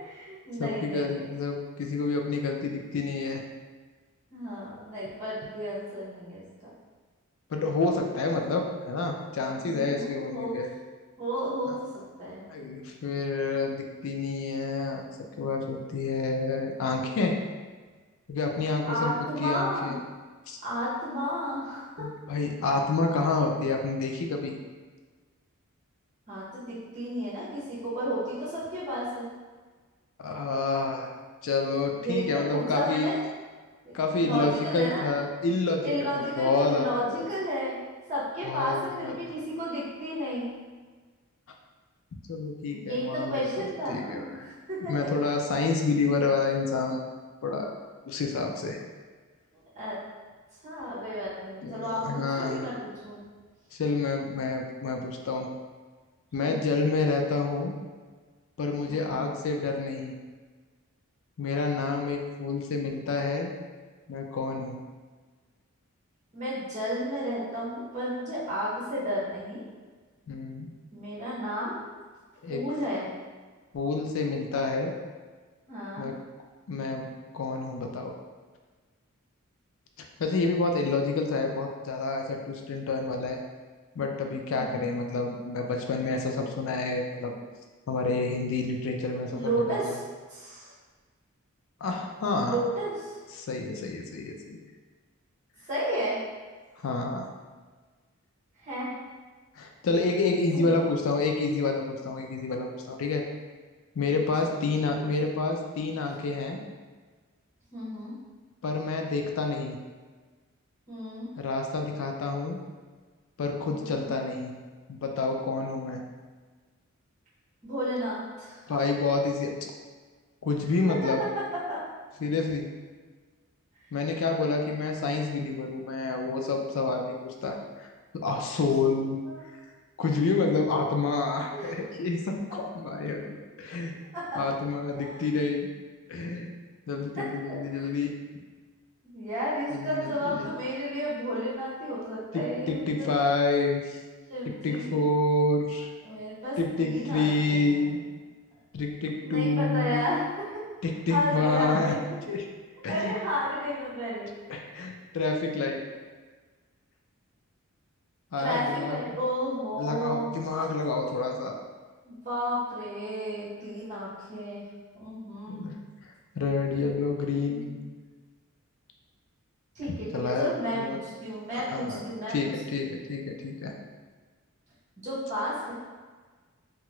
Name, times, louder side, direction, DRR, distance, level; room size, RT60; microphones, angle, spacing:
voice 1, 0.0-1.2 4.3-6.7 9.7-10.5 11.2-11.9 12.2-12.4 18.8-19.9 20.6-22.1 26.3-29.3 32.0-33.2 33.8-35.1 35.8-37.7 38.1-40.5 42.7-45.2 49.7-50.0 50.6-53.2 56.5-56.7 58.9-59.2 66.3-69.6 70.9-71.8 72.5-73.1 75.7-76.1 84.5-84.9 89.3-89.9 90.3-90.7 92.4-93.1 95.7-96.2 98.6-98.9 100.5-100.7 104.1-104.2 104.6-104.7 105.0-105.1 107.7-108.2 110.9-111.3 113.7-114.1 117.6-118.6 121.0-121.8 129.2-129.4 131.5-131.8 134.1-134.4 134.9-135.3 137.1-137.9 139.1-143.1 144.3-144.8 146.0-147.8 149.2-150.2 151.1-152.0 152.9-154.8 158.4-160.3 162.0-164.7 164.9-165.7 167.5-167.8 169.7-172.8 175.0-175.7, equal, 35° right, -9 dB, 1.2 m, -32 dB
voice 2, 0.6-3.4 7.5-10.7 11.7-11.8 12.5-15.0 15.4-17.4 18.3-20.0 20.5-20.6 22.0-24.5 30.2-31.1 31.4-33.1 33.9-37.2 38.4-39.2 42.3-44.5 44.9-47.1 47.4-47.7 48.1-48.8 51.6-52.7 53.8-55.5 56.3-57.8 58.6-60.2 61.4-63.5 64.1-64.8 70.3-70.7 72.4-72.6 73.7-74.9 76.0-76.1 76.7-77.1 77.3-78.1 80.0-83.4 84.0-87.3 87.9-90.0 91.8-92.7 93.3-94.6 96.8-97.3 99.6-103.3 104.0-106.6 108.6-109.8 111.4-112.6 113.4-114.5 114.9-116.0 118.7-119.6 120.4-121.2 122.2-122.7 123.9-129.2 130.0-133.9 134.3-135.7 136.1-136.5 136.9-138.1 139.7-140.5 142.3-144.0 144.5-145.9 146.6-148.0 148.7-150.1 150.8-152.0 152.3-152.5 152.8-153.1 154.5-155.8 158.3-159.2 159.8-161.6 165.5-165.8 166.0-167.8 170.1-171.1 171.7-172.0 172.3-173.8, left 3 dB, 65° left, 3 dB, 0.4 m, -29 dB
2.8 x 2.3 x 3.0 m, 1.4 s
head